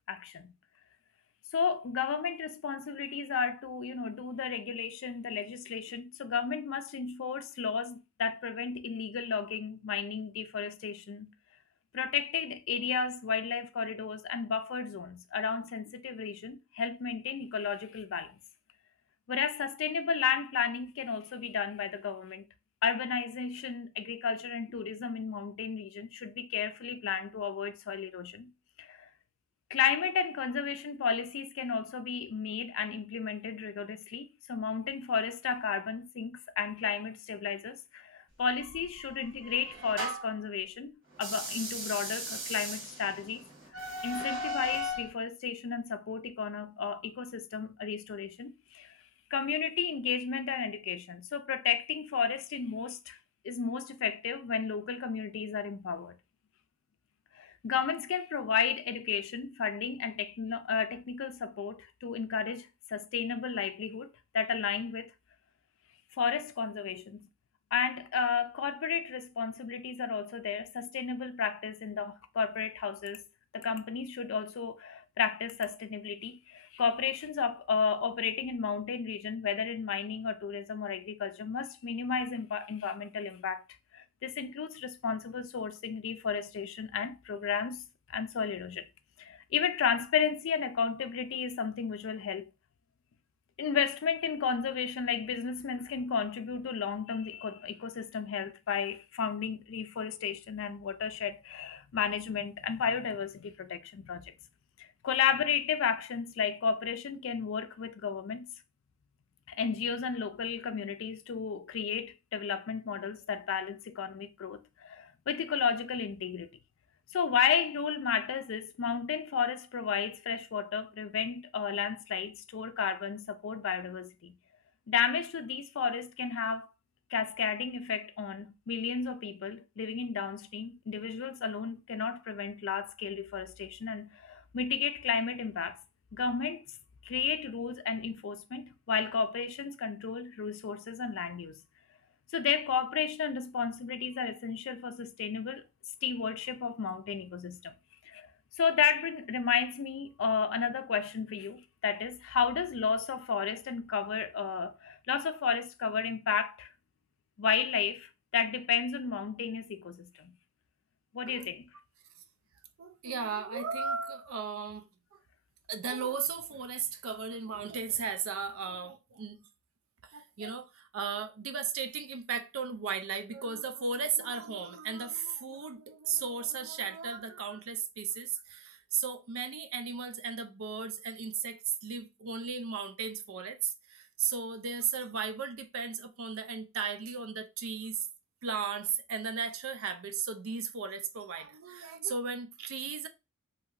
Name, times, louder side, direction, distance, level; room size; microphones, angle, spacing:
voice 1, 0.1-0.5 1.5-11.3 11.9-18.4 19.3-22.4 22.8-28.5 28.8-29.1 29.7-43.4 44.0-48.9 49.3-53.2 53.4-56.2 57.3-64.1 64.3-65.1 66.2-67.2 67.7-73.2 73.5-83.6 83.9-87.8 88.1-88.9 89.2-92.5 93.6-104.3 104.8-108.5 109.5-116.5 117.1-124.3 124.9-126.7 127.1-135.8 136.1-136.6 137.0-141.6 142.3-145.6 146.0-147.7 148.1-148.3 148.6-156.7 157.4-160.3 161.1-161.7, left 6 dB, 65° left, 0.4 m, -33 dB
sound 1, 38.6-40.4 41.1-45.1, equal, 65° right, 1.3 m, -37 dB
voice 2, 162.8-164.9 165.1-165.2 165.7-169.4 170.0-188.0 188.4-193.1, right 6 dB, 90° right, 0.5 m, -35 dB
2.9 x 2.8 x 2.4 m
head